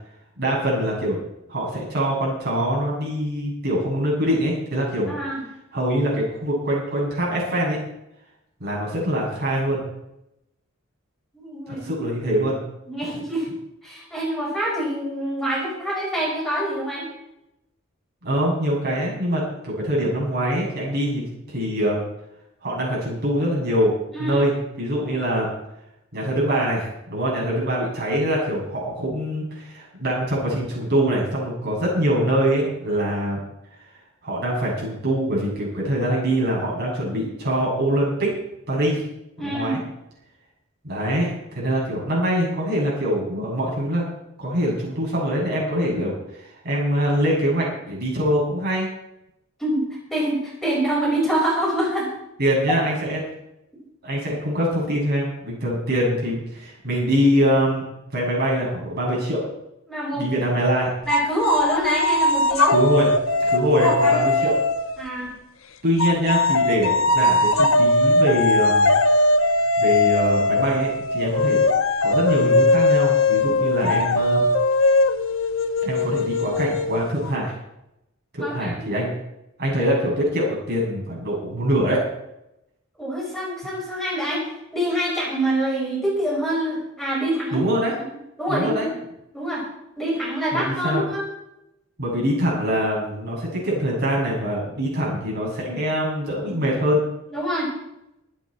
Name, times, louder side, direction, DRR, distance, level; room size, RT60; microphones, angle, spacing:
voice 1, 0.4-1.2 1.5-5.1 5.7-7.8 8.6-9.8 11.8-12.6 13.1-13.2 18.2-22.0 22.6-23.9 24.2-25.5 26.1-33.4 34.2-38.3 38.7-39.0 39.4-39.8 40.8-44.0 44.4-48.9 52.4-53.2 54.0-57.8 58.1-59.4 60.2-60.9 62.7-63.1 63.4-64.5 65.8-68.9 69.8-71.6 72.0-74.4 75.8-77.5 78.3-79.1 79.6-82.0 87.5-87.9 88.5-88.9 90.5-91.0 92.0-97.0, equal, 50° right, -4 dB, 7.4 m, -23 dB
voice 2, 5.1-5.4 11.3-12.1 12.9-13.5 13.8-17.1 24.1-24.4 39.4-39.8 49.6-52.1 52.7-52.8 59.9-60.3 61.1-62.8 63.8-64.5 65.0-65.3 78.4-78.9 83.0-84.4 84.7-87.6 88.4-89.0 89.3-89.6 90.0-91.2 97.3-97.7, right 1 dB, ahead, -5 dB, 6.1 m, -25 dB
sound 1, 61.1-65.0 66.0-77.3, left 2 dB, 70° left, 1.1 m, -20 dB
25.5 x 8.8 x 4.4 m, 0.85 s
head